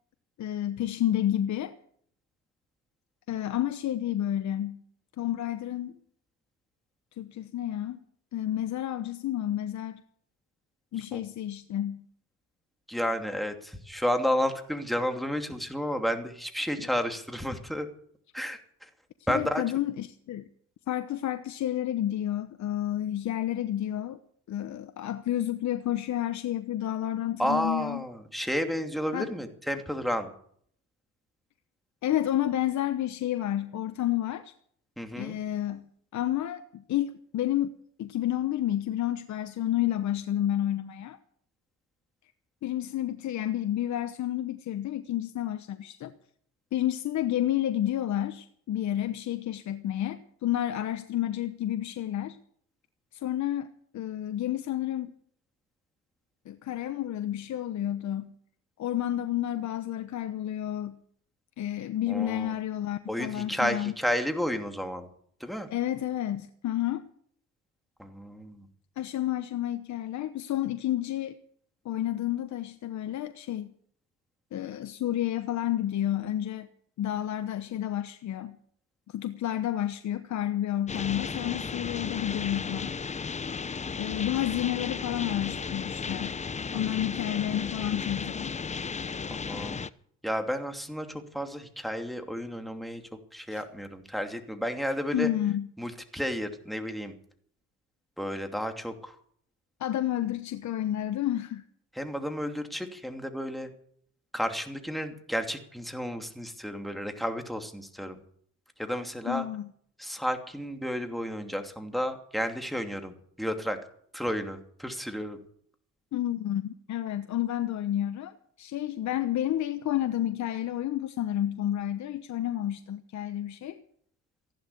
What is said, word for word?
e, peşinde gibi. E, ama şey değil böyle. Tomb Raider'ın Türkçesi ne ya? E, mezar avcısı mı? Mezar bir şeysi işte. Yani evet. Şu anda anlattıklarını canlandırmaya çalışıyorum ama bende hiçbir şey çağrıştırmadı. Ben Şey daha çok kadın işte farklı farklı şeylere gidiyor. E, yerlere gidiyor. E, atlıyor, zıplıyor, koşuyor, her şey yapıyor. Dağlardan tırmanıyor. aa şeye benziyor olabilir Ha, mi? Temple Run. evet, ona benzer bir şeyi var. Ortamı var. Hı hı. E, ama ilk benim iki bin on bir mi iki bin on üç versiyonuyla başladım ben oynamaya. Birincisini bitir yani bir, bir versiyonunu bitirdim. İkincisine başlamıştım. Birincisinde gemiyle gidiyorlar bir yere bir şeyi keşfetmeye. Bunlar araştırmacı gibi bir şeyler. Sonra e, gemi sanırım e, karaya mı vuruyordu? Bir şey oluyordu. Ormanda bunlar bazıları kayboluyor. E, birbirlerini Oo. arıyorlar Oyun falan hikaye filan. hikayeli bir oyun o zaman. Değil mi? Evet, evet. Hı hı. Hmm. Aşama aşama hikayeler. Bu son ikinci oynadığımda da işte böyle şey e, Suriye'ye falan gidiyor. Önce dağlarda şeyde başlıyor. Kutuplarda başlıyor karlı bir ortamda. Sonra Suriye'de bir gemi var. E, bu hazineleri falan araştırıyor işte. Onların hikayelerini falan çözüyor. Aha. Ya ben aslında çok fazla hikayeli oyun oynamayı çok şey yapmıyorum, tercih etmiyorum. Ben genelde böyle Hmm. multiplayer, ne bileyim, böyle daha çok Adam öldür çık oyunları değil mi? hem adam öldür çık hem de böyle karşımdakinin gerçek bir insan olmasını istiyorum. Böyle rekabet olsun istiyorum. Ya da mesela Hmm. sakin böyle bir oyun oynayacaksam da genelde şey oynuyorum. Euro Truck, tır oyunu, tır sürüyorum. Hmm. Evet, onu ben de oynuyorum. Şey, ben benim de ilk oynadığım hikayeli oyun bu sanırım Tomb Raider. Hiç oynamamıştım hikayeli bir şey.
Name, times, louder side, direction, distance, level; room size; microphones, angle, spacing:
voice 1, 0.4-1.7 3.3-4.8 5.2-5.9 7.2-8.0 8.3-10.0 10.9-12.0 19.3-20.5 20.9-24.2 24.5-28.0 29.1-29.3 32.0-34.5 35.2-35.9 36.1-41.2 42.6-46.1 46.7-52.4 53.1-55.1 56.5-58.3 58.8-61.0 61.6-63.9 65.7-67.1 69.0-71.4 71.8-73.7 74.5-76.7 77.0-78.6 79.1-83.0 84.0-86.4 86.7-88.5 93.5-93.6 95.1-95.7 99.8-101.6 109.2-109.7 116.1-123.8, left 12 dB, 70° left, 1.0 m, -30 dB
voice 2, 12.9-17.9 18.3-18.9 19.3-19.6 27.4-30.3 35.0-35.4 62.1-62.5 63.1-65.1 65.4-65.7 68.0-68.7 89.4-89.8 90.2-93.0 93.3-95.3 95.8-97.2 98.2-99.2 101.9-103.7 104.3-108.2 108.8-109.5 110.0-113.8 114.1-115.4, equal, ahead, 2.8 m, -32 dB
sound 1, 80.9-89.9, left 5 dB, 25° left, 0.7 m, -35 dB
15.0 x 11.5 x 8.2 m
cardioid pair, 90°, 30 cm